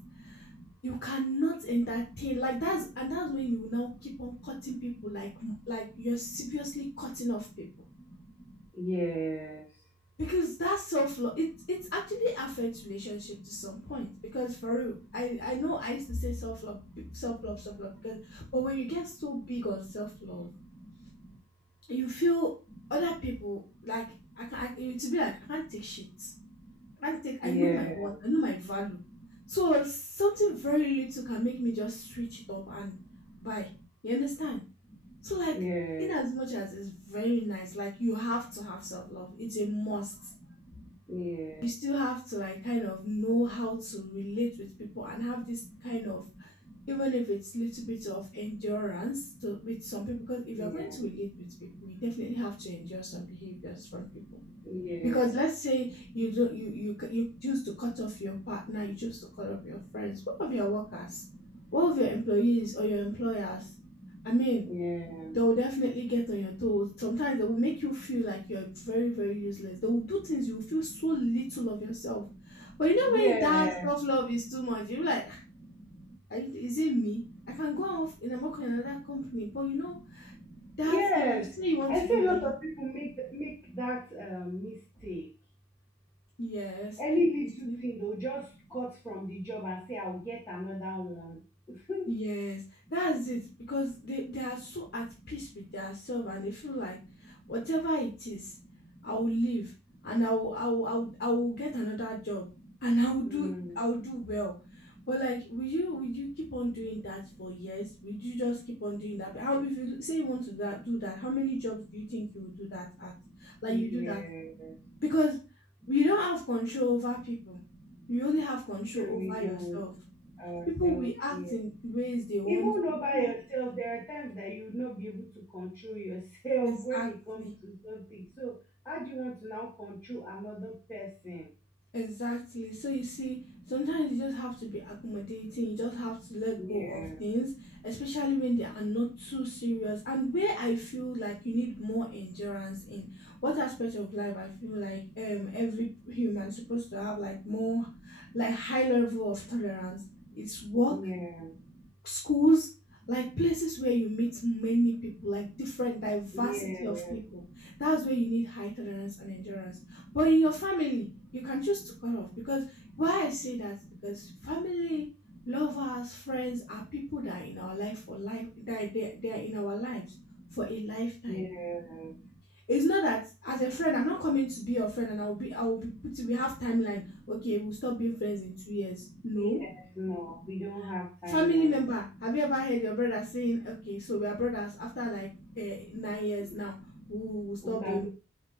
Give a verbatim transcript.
You cannot entertain like that's and that's when you now keep on cutting people like like you're seriously cutting off people. Yes. Because that self love it it actually affects relationship to some point. Because for real, I I know I used to say self love self love self love because but when you get so big on self love, you feel other people like I can I, to be like I can't take shit. I can't take I know my Yeah. worth, I know my value. So something very little can make me just switch it up and buy. You understand? So like in Yes. as much as it's very nice, like you have to have self love. It's a must. You Yes. still have to like kind of know how to relate with people and have this kind of even if it's little bit of endurance to with some people because if you're going Yeah. to relate with people, you definitely have to endure some behaviors from people. Because Yes. let's say you don't you you c- you choose to cut off your partner, you choose to cut off your friends, what of your workers, what of your employees or your employers? I mean, Yeah. they will definitely get on your toes. Sometimes they will make you feel like you're very, very useless. They will do things you will feel so little of yourself. But you know when that Yeah. self love is too much, you're like, "I- is it me? I can go off in a work in another company, but you know that thing, you Yes. say you want I to see a do lot it. of people make make that um, mistake. Yes, Any you little see. thing they'll just cut from the job and say I'll get another one. Yes, that's it because they, they are so at peace with themselves and they feel like whatever it is, I will leave and I will, I will, I will, I will get another job and I will do I Mm. will do well. But like, will you will you keep on doing that for years? Will you just keep on doing that? How if you say you want to that do that? How many jobs do you think you will do that at? Like you do that Yes. because we don't have control over people. You only have control Truly over don't yourself. People will ourselves. act Yeah. in ways they want Even over to. yourself, there are times that you would not be able to control yourself when it comes Exactly. to something. So how do you want to now control another person? Exactly. So you see, sometimes you just have to be accommodating. You just have to let go of Yeah. things, especially when they are not too serious. And where I feel like you need more endurance in what aspect of life I feel like um every human is supposed to have like more like high level of tolerance. It's work, Yeah. schools, like places where you meet many people, like different diversity of Yeah. people. That's where you need high tolerance and endurance. But in your family, you can choose to cut off because why I say that is because family, lovers, friends are people that are in our life for life. That they, they are in our lives for a lifetime. Yeah. It's not that as a friend, I'm not coming to be your friend and I'll be I will be putting we have timeline. Okay, we'll stop being friends in two years. No, Yes. No, we don't have family timeline. member, have you ever heard your brother saying, okay, so we are brothers after like uh, nine years now, we will We stop can being.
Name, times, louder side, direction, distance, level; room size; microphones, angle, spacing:
voice 1, 0.8-7.7 10.2-16.8 17.1-20.5 21.9-22.5 22.9-24.0 24.4-26.3 27.0-29.0 29.5-32.9 33.4-33.7 34.0-34.6 35.2-35.6 36.0-40.1 41.6-44.7 44.9-46.5 46.9-51.3 51.8-54.1 55.0-61.2 61.7-63.7 64.2-64.7 65.3-75.4 76.3-77.2 77.5-80.3 80.8-82.5 86.4-87.0 87.6-87.8 92.1-92.6 92.9-97.0 97.2-98.5 99.0-99.7 100.0-102.5 102.8-103.5 103.8-113.1 113.4-114.2 115.1-115.4 115.9-117.6 118.1-119.9 120.8-122.7 123.1-123.3 126.6-127.1 127.3-127.5 131.9-133.4 133.7-137.5 137.8-150.0 150.4-150.9 152.0-152.7 153.1-156.5 156.8-161.1 161.4-163.7 164.0-165.1 165.5-170.0 170.5-171.4 172.7-179.6 181.3-185.3 185.6-186.7 187.1-188.1, equal, 55° left, 0.9 m, -32 dB
voice 2, 8.8-9.6 27.4-28.2 35.5-36.1 41.1-41.7 50.6-51.1 53.4-53.5 54.6-55.4 59.7-59.8 64.0-64.1 64.7-65.4 70.7-70.8 73.0-73.9 79.9-80.0 80.8-81.5 81.9-84.8 85.0-85.3 87.0-91.4 91.9-92.1 103.3-103.8 113.7-114.7 118.9-119.8 120.4-121.6 122.4-125.2 125.5-128.5 128.8-131.5 136.5-137.2 150.9-151.5 156.3-157.2 171.3-172.2 175.3-175.4 179.4-181.9 186.5-186.6 187.6-188.1, equal, 15° left, 1.4 m, -34 dB
5.4 x 2.5 x 3.4 m
head